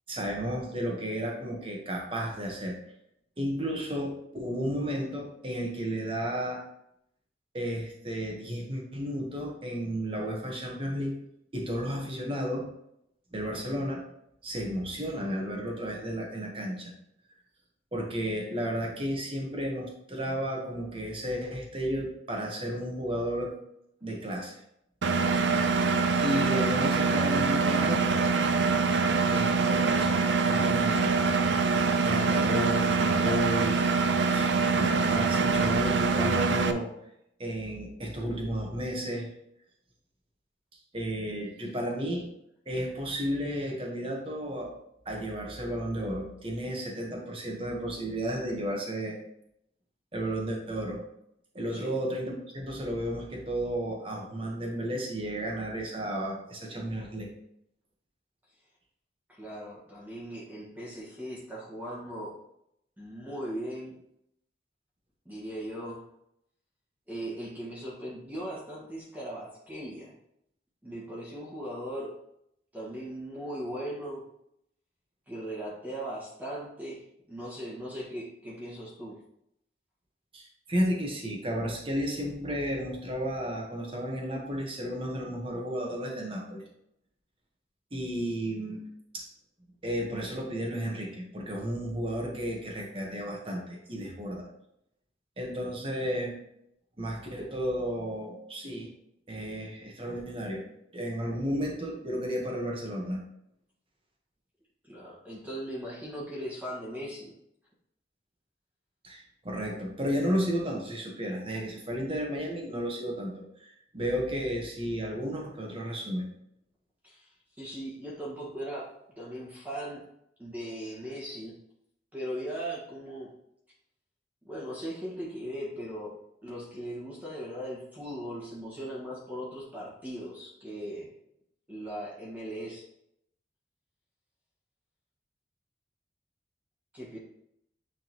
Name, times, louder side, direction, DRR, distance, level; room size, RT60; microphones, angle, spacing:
voice 1, 0.1-2.8 3.4-6.6 7.5-11.2 11.5-12.7 13.3-14.0 14.4-16.9 17.9-23.6 24.0-24.6 26.2-28.1 29.3-31.2 32.0-33.8 34.3-36.9 37.4-39.3 40.9-42.3 42.7-44.8 45.0-49.2 50.1-51.0 51.5-57.3 80.3-86.6 87.9-88.8 89.1-89.3 89.8-94.5 95.4-96.4 97.0-98.9 99.3-100.6 100.9-103.2 109.0-116.3, equal, 30° right, 0 dB, 1.2 m, -33 dB
Engine, 25.0-36.7, right 4 dB, 85° right, 0.6 m, -24 dB
voice 2, 59.3-62.3 63.0-63.9 65.2-66.0 67.1-70.1 70.8-72.1 72.7-74.2 75.3-79.2 101.5-101.6 104.8-107.3 117.0-117.3 117.6-120.0 120.4-121.5 122.1-123.3 124.4-126.1 126.4-131.1 131.7-132.8 136.9-137.2, equal, 10° right, -5 dB, 1.6 m, -38 dB
9.1 x 3.9 x 3.0 m, 0.76 s
head